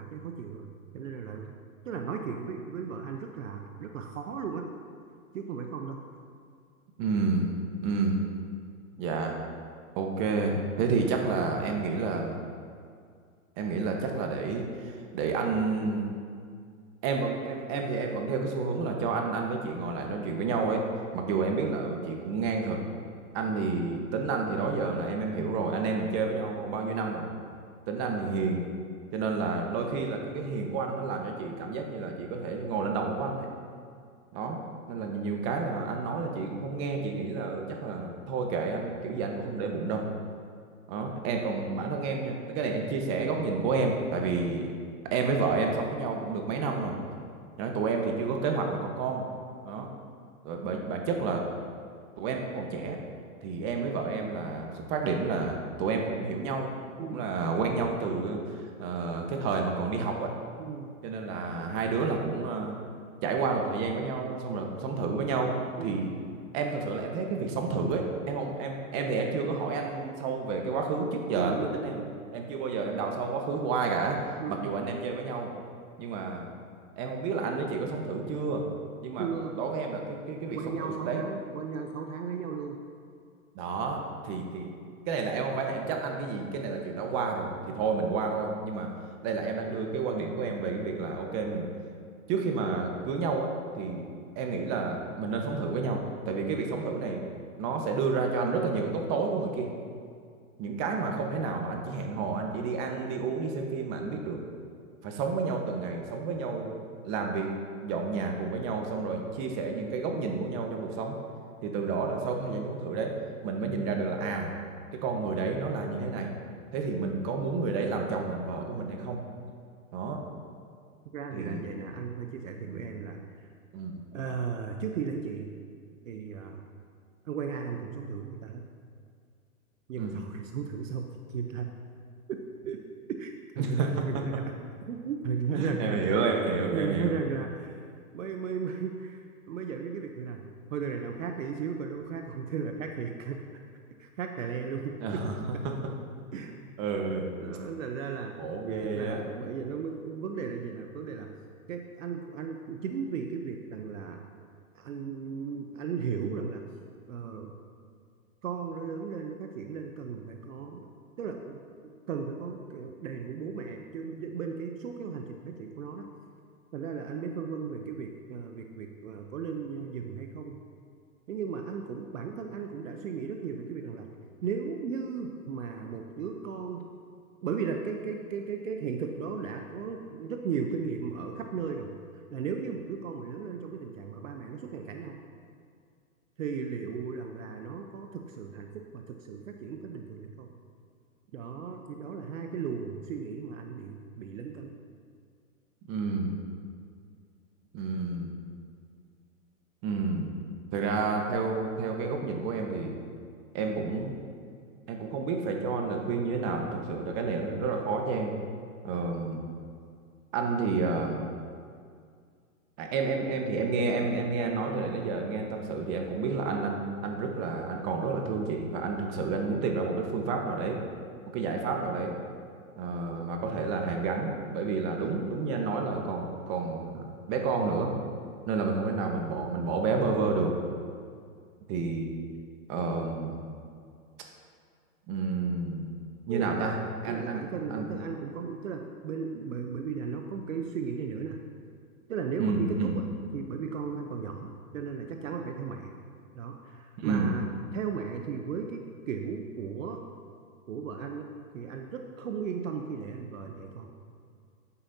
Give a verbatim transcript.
cái khó chịu rồi, cho nên là lại tức là nói chuyện với với vợ anh rất là rất là khó luôn á, chứ không phải không đâu. Ừm, ừm. Dạ, ok. Thế thì chắc là em nghĩ là em nghĩ là chắc là để để anh em vẫn em, em thì em vẫn theo cái xu hướng là cho anh anh với chị ngồi lại nói chuyện với nhau ấy. Mặc dù em biết là chị cũng ngang thật. Anh thì tính anh thì đó giờ là em em hiểu rồi, anh em mình chơi với nhau bao nhiêu năm rồi. Tính anh thì hiền, cho nên là đôi khi là cái hiền của anh nó làm cho chị cảm giác như là chị có thể ngồi lên đầu của anh này. Đó, nên là nhiều cái là anh nói là chị cũng không nghe, chị nghĩ là chắc là thôi kệ anh, kiểu gì anh cũng không để bụng đâu. Đó, em còn bản thân em nha, cái này em chia sẻ góc nhìn của em, tại vì em với vợ em sống với nhau cũng được mấy năm rồi. Đó, tụi em thì chưa có kế hoạch là có con. Đó, rồi bởi bản chất là tụi em còn trẻ, thì em với vợ em là xuất phát điểm là tụi em cũng hiểu nhau, cũng là quen nhau từ uh, cái thời mà còn đi học ấy. Cho nên là hai đứa là cũng uh, trải qua một thời gian với nhau, xong rồi cũng sống thử với nhau. Thì em thật sự là em thấy cái việc sống thử ấy, em không em em thì em chưa có hỏi anh sâu về cái quá khứ trước giờ anh biết đến em em chưa bao giờ em đào sâu quá khứ của ai cả, mặc dù anh em chơi với nhau. Nhưng mà em không biết là anh với chị có sống thử chưa, nhưng mà đối với em là cái cái, cái việc sống thử đấy quen nhau sáu tháng với nhau luôn. Đó thì, thì cái này là em không phải em trách anh cái gì, cái này là chuyện đã qua rồi thì thôi mình qua thôi. Nhưng mà đây là em đang đưa cái quan điểm của em về cái việc là ok, mình trước khi mà cưới nhau thì em nghĩ là mình nên sống thử với nhau. Tại vì cái việc sống thử này nó sẽ đưa ra cho anh rất là nhiều góc tối của người kia, những cái mà không thể nào mà anh chỉ hẹn hò, anh chỉ đi ăn, đi uống, đi xem phim mà anh biết được. Phải sống với nhau từng ngày, sống với nhau, làm việc, dọn nhà cùng với nhau, xong rồi chia sẻ những cái góc nhìn của nhau trong cuộc sống. Thì từ đó là sau cái sống thử đấy, mình mới nhìn ra được là à, cái con người đấy nó là như thế này. Thế thì mình có muốn người đấy làm chồng làm vợ của mình hay không? Đó. Thực ra thì là vậy là anh phải chia sẻ thì với em là ừ. uh, trước khi lấy chị thì uh, anh quen ai anh cũng sống thử người ta, nhưng mà sau khi sống thử xong thì chia tay. Em hiểu em hiểu em hiểu mới mới mới mới dẫn đến cái việc như này. Thôi từ này nào khác thì xíu, còn đâu khác không thế là khác thiệt, khác cà le luôn. Ừ. Thành ra là ổn ghê á. Bởi vì nó vấn đề là gì nào? Vấn đề là cái anh anh chính vì cái việc rằng là anh anh hiểu rằng là uh, con nó lớn lên, nó phát triển lên cần phải có, tức là cần phải có đầy đủ bố mẹ chứ bên cái suốt cái hành trình phát triển của nó đó. Thành ra là anh mới phân vân về cái việc uh, việc việc uh, có nên dừng hay không. Thế nhưng mà anh cũng bản thân anh cũng đã suy nghĩ rất nhiều về cái việc là nếu như mà một đứa con, bởi vì là cái cái cái cái cái hiện thực đó đã có rất nhiều kinh nghiệm ở khắp nơi rồi, là nếu như một đứa con mà lớn lên trong cái tình trạng mà ba mẹ nó suốt ngày cãi nhau thì liệu rằng là nó có thực sự hạnh phúc và thực sự phát triển một cách bình thường hay không? Đó thì đó là hai cái luồng suy nghĩ mà anh bị bị lấn cấn. Ừ. Ừ. Ừ. Thực ra theo theo cái góc nhìn của em thì em cũng em cũng không biết phải cho anh lời khuyên như thế nào. Thực sự là cái này rất là khó cho em. Ờ, anh thì uh, à, em em em thì em nghe em em nghe anh nói từ nãy đến giờ, nghe tâm sự thì em cũng biết là anh anh anh rất là anh còn rất là thương chị, và anh thực sự anh muốn tìm ra một cái phương pháp nào đấy, một cái giải pháp nào đấy uh, mà có thể là hàn gắn. Bởi vì là đúng đúng như anh nói là còn còn bé con nữa, nên là mình không thể nào mình bỏ mình bỏ bé bơ vơ được. Thì uh, um, như nào ta anh anh anh anh, anh cũng có, tức là bên bởi bởi vì là nó có cái suy nghĩ này nữa nè, tức là nếu mà khi kết thúc thì bởi vì con anh còn nhỏ cho nên là chắc chắn là phải theo mẹ đó. Mà ừ. theo mẹ thì với cái kiểu của của vợ anh thì anh rất không yên tâm khi để vợ dạy con.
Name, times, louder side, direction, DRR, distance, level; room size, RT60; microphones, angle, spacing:
voice 1, 0.0-1.5 1.8-4.7 5.3-6.0 57.0-57.3 60.6-60.9 65.8-66.0 71.3-72.1 74.4-74.7 79.2-79.5 80.5-82.8 121.1-123.5 124.1-125.5 126.1-126.6 127.2-128.7 129.9-131.7 132.3-132.4 132.6-132.8 133.1-134.6 134.9-136.1 136.6-143.6 144.0-145.2 146.3-146.6 147.4-148.4 148.8-151.3 151.7-154.2 154.7-156.6 157.1-157.5 158.4-160.9 161.2-161.6 162.1-166.1 166.7-170.6 171.3-174.1 174.4-176.9 177.4-185.2 186.4-190.5 191.3-194.7 236.3-236.8 237.0-241.4 242.1-243.0 243.3-245.9 246.3-248.8 249.1-250.0 250.7-253.9, right 6 dB, 60° right, 4 dB, 0.9 m, -36 dB
voice 2, 7.0-7.5 7.8-8.2 9.0-9.4 10.0-12.4 13.6-16.2 17.0-20.8 21.1-22.8 23.3-27.3 27.9-28.6 29.1-33.5 34.3-34.6 34.9-40.1 40.9-44.7 45.1-47.0 47.6-49.3 49.6-49.9 50.4-51.4 52.2-53.0 53.4-56.7 57.0-58.4 58.8-60.3 61.0-62.8 63.2-66.1 66.5-72.0 72.3-74.2 74.5-75.5 76.0-76.5 77.0-78.6 79.0-79.3 79.6-81.2 83.5-84.0 84.2-84.7 85.1-88.9 89.2-91.7 92.3-93.5 93.7-94.1 94.4-97.2 97.6-99.7 100.6-104.4 105.0-106.7 107.0-107.5 107.8-111.2 111.6-113.1 113.4-114.5 114.9-116.3 116.7-119.2 119.9-120.2 121.3-121.6 122.6-122.9 123.7-124.1 130.0-130.2 133.6-134.2 135.5-137.2 145.0-145.3 145.6-145.9 146.8-147.3 148.4-149.2 195.9-196.4 197.7-198.3 199.8-200.3 200.7-203.0 203.5-204.2 204.9-208.4 208.8-209.4 210.3-211.3 212.8-220.8 221.3-222.2 222.7-227.9 228.5-230.5 231.7-232.1 232.7-233.4 235.1-235.9 236.3-236.7 237.0-237.4 237.7-237.9 242.4-242.9 247.0-247.3, right 4 dB, 35° right, 2 dB, 1.3 m, -30 dB
13.5 x 9.8 x 2.8 m, 2.2 s
hypercardioid pair, 125°, 43 cm